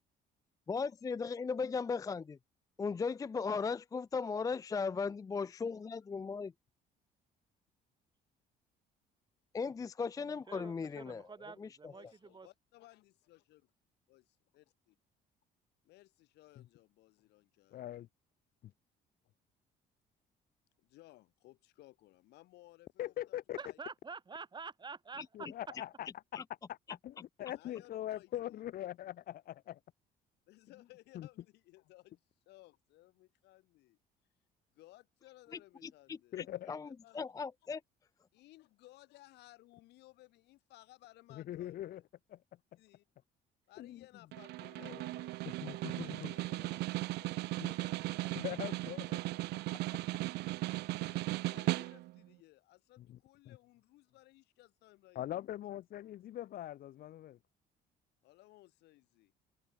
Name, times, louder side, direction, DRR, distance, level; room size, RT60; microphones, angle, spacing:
voice 1, 0.7-2.4 2.8-6.5 9.5-11.2 11.6-11.9 26.3-26.4 35.8-36.9 37.1-37.8, left 5 dB, 20° left, 0.4 m, -37 dB
voice 2, 10.5-12.5 23.6-25.5, right 5 dB, 25° right, 2.5 m, -48 dB
voice 3, 11.9-13.6 14.1-14.3 14.5-15.0 15.8-18.1 19.2-19.3 20.8-23.4 23.6-23.8 27.4-28.6 30.5-32.1 32.5-34.0 34.7-36.5 36.8-37.2 38.3-42.1 42.8-43.1 43.7-48.8 51.0-55.4 58.2-59.3, left 17 dB, 85° left, 6.3 m, -61 dB
voice 4, 17.7-18.1 23.0-23.6 25.3-26.1 26.7-26.8 27.0-29.8 31.1-31.3 36.3-36.7 41.3-42.0 43.8-44.0 44.8-45.0 45.6-46.3 47.6-47.7 48.3-49.2 55.1-57.4, left 12 dB, 60° left, 1.1 m, -42 dB
Snare drum, 44.3-52.3, right 19 dB, 75° right, 0.5 m, -37 dB
open air
cardioid pair, 110°, 17 cm